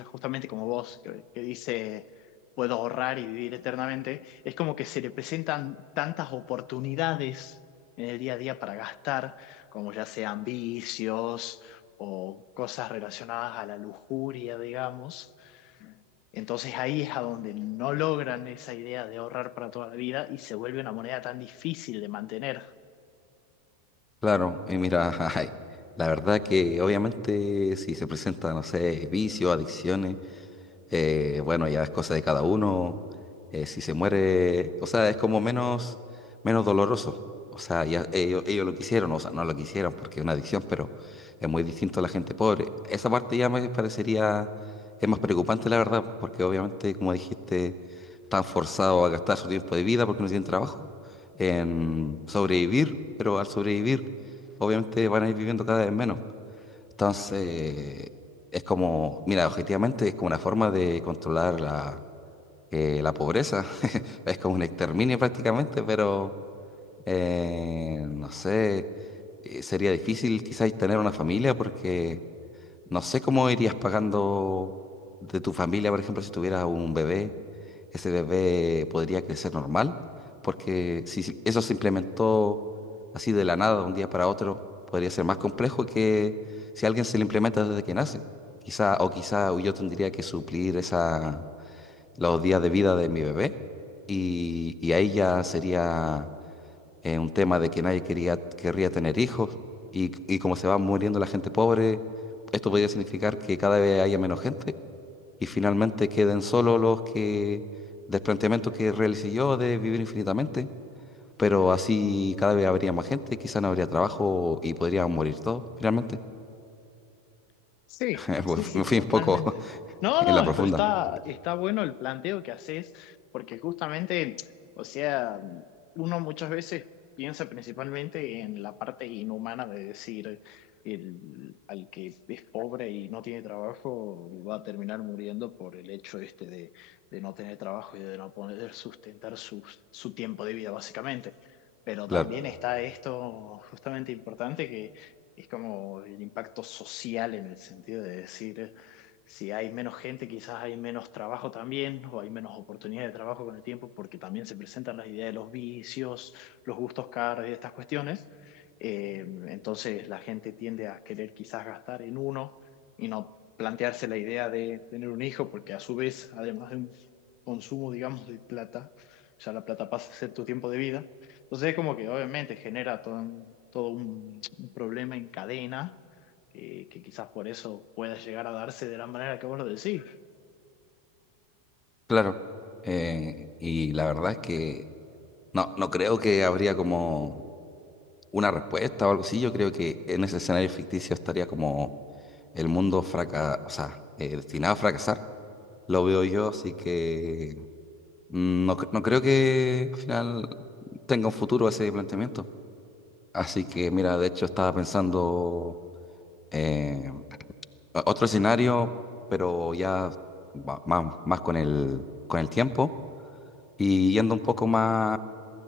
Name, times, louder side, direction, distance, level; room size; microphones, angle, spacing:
voice 1, 0.0-2.1 2.6-7.6 8.0-16.0 16.3-22.7 117.9-118.3 118.6-119.5 120.0-124.5 124.8-125.6 126.0-126.9 127.2-141.4 141.9-145.1 145.4-162.5 163.0-163.3 163.6-167.0 167.5-176.0 176.5-180.2, left 18 dB, 40° left, 0.4 m, -34 dB
voice 2, 24.2-25.5 26.0-30.2 30.9-32.9 33.5-35.9 36.4-37.1 37.5-40.9 41.2-44.5 45.0-47.7 48.3-50.9 51.4-52.9 53.2-54.0 54.6-56.2 57.0-58.1 58.5-62.0 62.7-66.3 67.1-68.8 69.5-72.2 72.9-74.7 75.2-77.3 77.9-80.0 80.4-82.6 83.1-84.6 84.9-86.3 86.8-88.2 88.7-91.4 92.2-93.5 94.1-96.3 97.0-99.5 99.9-102.0 102.5-104.7 105.4-107.6 108.1-110.7 111.4-116.2 118.3-119.4 120.3-120.8 142.1-142.3 182.1-182.3 182.8-184.8 185.5-187.4 188.3-191.9 192.5-195.2 195.9-197.6 198.3-200.5 201.1-202.5 203.3-205.7 206.5-207.2 207.9-208.9 209.3-210.1 210.5-212.0 212.3-212.9 213.8-215.2, left 4 dB, 15° left, 0.8 m, -26 dB
23.0 x 15.0 x 7.8 m
figure-of-eight pair, 90°, 0 cm